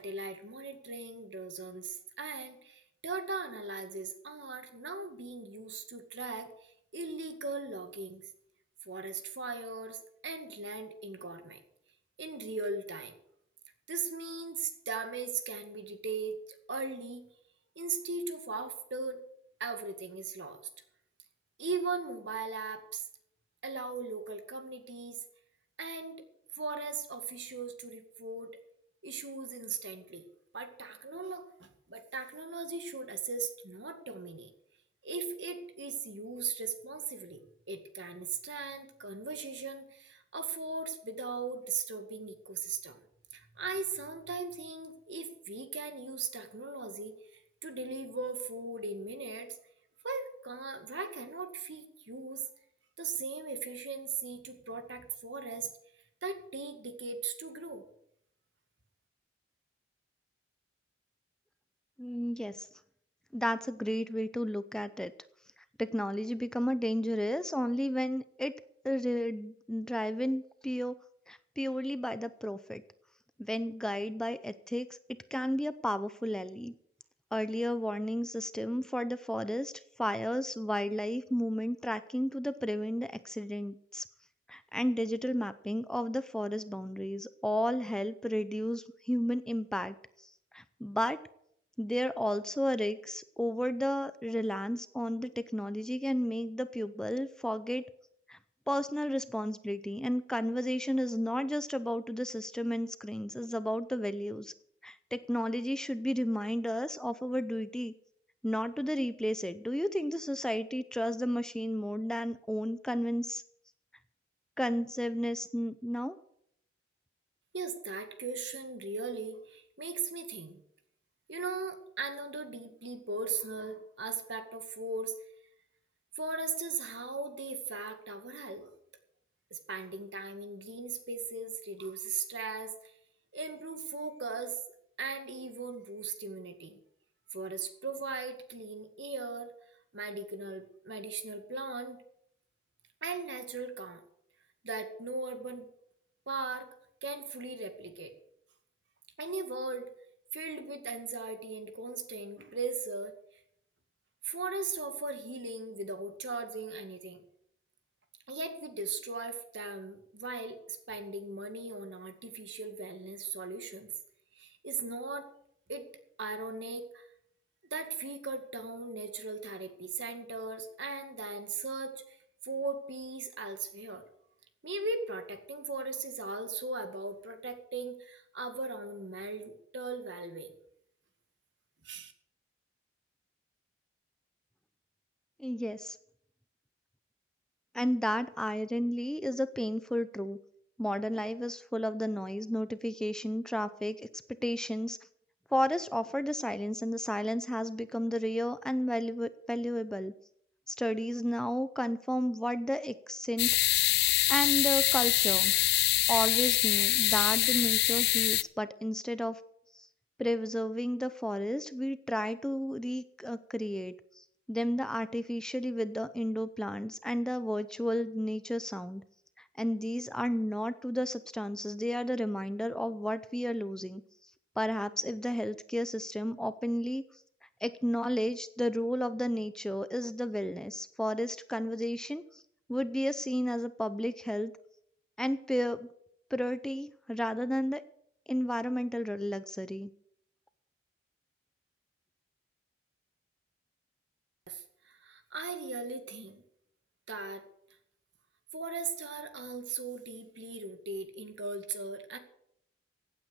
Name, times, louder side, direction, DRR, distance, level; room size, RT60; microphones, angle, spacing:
voice 1, 0.0-8.2 8.8-11.6 12.2-13.2 13.9-16.4 16.7-17.2 17.8-19.2 19.6-20.6 21.6-23.0 23.6-25.2 25.8-26.2 26.5-28.6 29.0-30.3 30.5-34.5 35.0-43.0 43.3-47.2 47.6-49.6 50.0-52.4 53.0-55.7 56.2-57.8 117.5-120.6 121.3-125.1 126.2-128.7 129.5-132.7 133.3-134.6 135.0-136.8 137.3-139.5 139.9-142.0 143.0-144.0 144.6-145.7 146.3-146.7 147.0-148.1 149.2-149.9 150.3-153.1 154.2-157.2 158.3-163.9 164.4-165.3 165.7-165.9 166.2-167.1 167.7-172.2 172.4-174.0 174.6-180.5 181.8-182.1 244.5-246.4 247.1-247.5 248.5-252.2, right 4 dB, 80° right, 8 dB, 2.1 m, -38 dB
voice 2, 62.0-62.7 63.3-65.1 65.8-68.5 68.8-71.0 71.3-72.8 73.4-76.7 77.3-79.7 80.0-84.0 84.5-91.2 91.8-97.9 98.3-98.4 98.7-104.5 104.8-107.9 108.4-113.4 114.6-116.2 185.4-186.0 187.7-190.4 190.8-195.0 195.5-200.1 200.7-205.5 206.1-209.4 209.7-209.9 210.2-219.0 219.4-224.0 224.6-227.0 227.6-232.4 232.7-234.5 235.2-235.9 236.3-237.8 238.3-239.9, equal, 5° left, 13 dB, 0.5 m, -33 dB
sound 1, 203.4-208.4, left 16 dB, 60° left, 0.4 m, -25 dB
16.0 x 9.0 x 6.6 m, 0.70 s
head